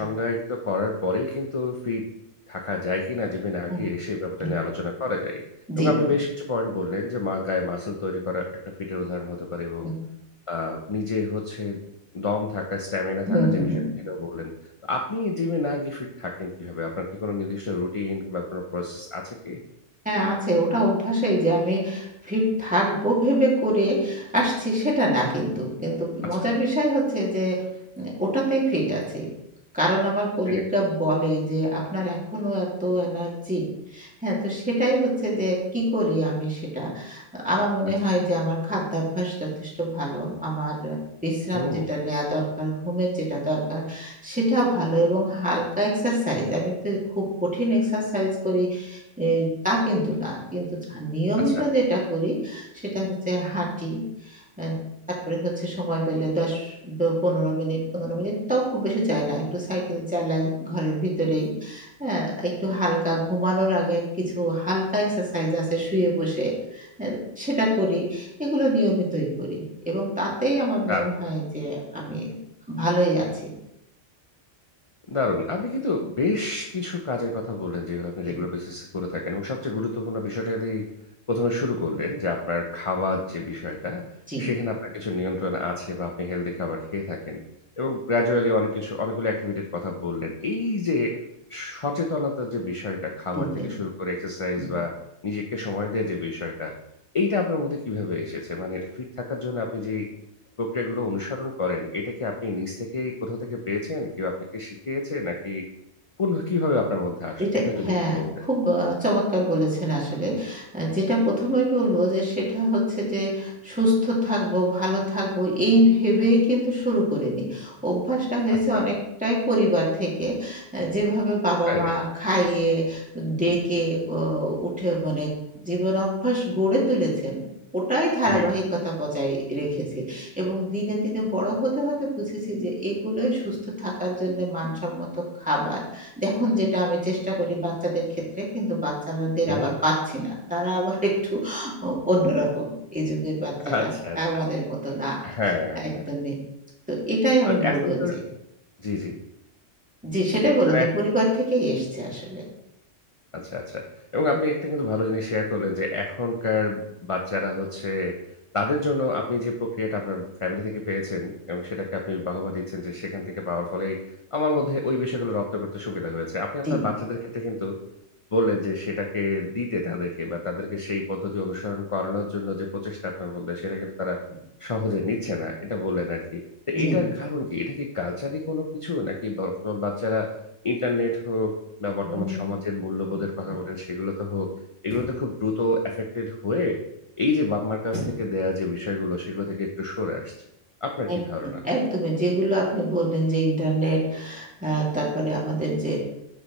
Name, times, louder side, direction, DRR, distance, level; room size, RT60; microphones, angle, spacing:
voice 1, 0.0-2.0 2.5-5.4 5.8-8.5 8.8-9.9 10.5-11.8 12.1-13.7 14.0-14.5 14.9-19.6 26.2-26.4 30.5-30.6 41.5-41.9 51.5-51.6 70.9-71.3 75.1-80.9 81.3-84.0 84.4-87.4 87.8-91.2 91.5-94.9 95.2-96.7 97.1-100.1 100.6-105.6 106.2-108.3 118.7-118.8 121.7-121.9 128.3-128.4 139.5-139.7 143.6-144.2 145.2-146.1 147.5-148.2 148.8-149.1 150.7-150.9 153.3-153.8 154.1-156.8 157.1-158.2 158.5-164.0 164.3-167.8 168.3-174.2 174.6-176.4 176.7-180.3 180.6-184.5 184.8-186.8 187.2-190.3 190.8-191.6, left 3 dB, 35° left, 2 dB, 0.7 m, -28 dB
voice 2, 13.3-13.9 20.0-27.6 28.0-29.3 29.7-33.7 33.9-41.0 41.2-72.4 72.7-73.5 78.3-78.4 84.3-84.5 93.3-93.7 94.6-94.7 107.4-127.4 127.7-143.9 144.2-145.2 146.1-146.4 146.9-148.0 150.0-152.5 166.7-166.8 176.7-177.0 182.0-182.5 183.1-183.2 183.5-183.6 191.1-196.0, right 1 dB, 5° right, -5 dB, 2.3 m, -25 dB
sound 1, 184.8-185.3 187.9-188.3 188.8-188.9, equal, 70° left, 3.6 m, -33 dB
9.6 x 6.7 x 3.1 m, 0.82 s
omnidirectional pair, 1.3 m